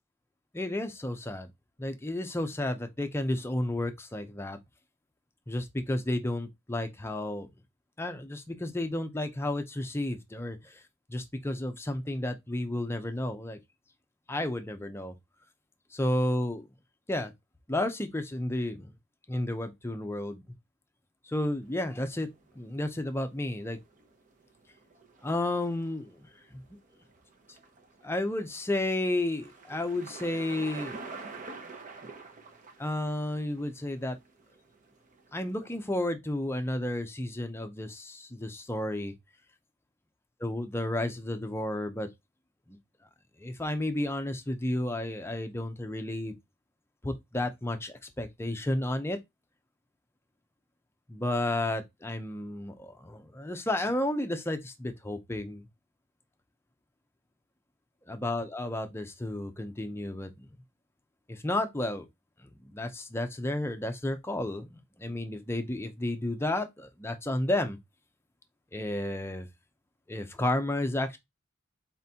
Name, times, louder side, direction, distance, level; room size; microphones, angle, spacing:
voice 1, 0.5-1.5 1.8-4.6 5.5-7.5 8.0-10.8 11.1-13.6 14.3-15.1 15.9-16.6 17.1-17.3 17.7-18.9 19.3-20.4 21.2-22.3 22.6-23.8 25.2-26.2 26.5-26.6 28.0-31.0 32.8-34.2 35.3-39.1 40.4-42.1 42.7-42.8 43.4-46.3 47.0-49.2 51.1-55.6 58.1-60.5 61.3-62.1 62.4-67.8 68.7-69.5 70.1-71.2, left 1 dB, 10° left, 0.6 m, -32 dB
sound 1, 21.6-36.1, right 3 dB, 40° right, 0.8 m, -49 dB
4.3 x 3.8 x 2.8 m
head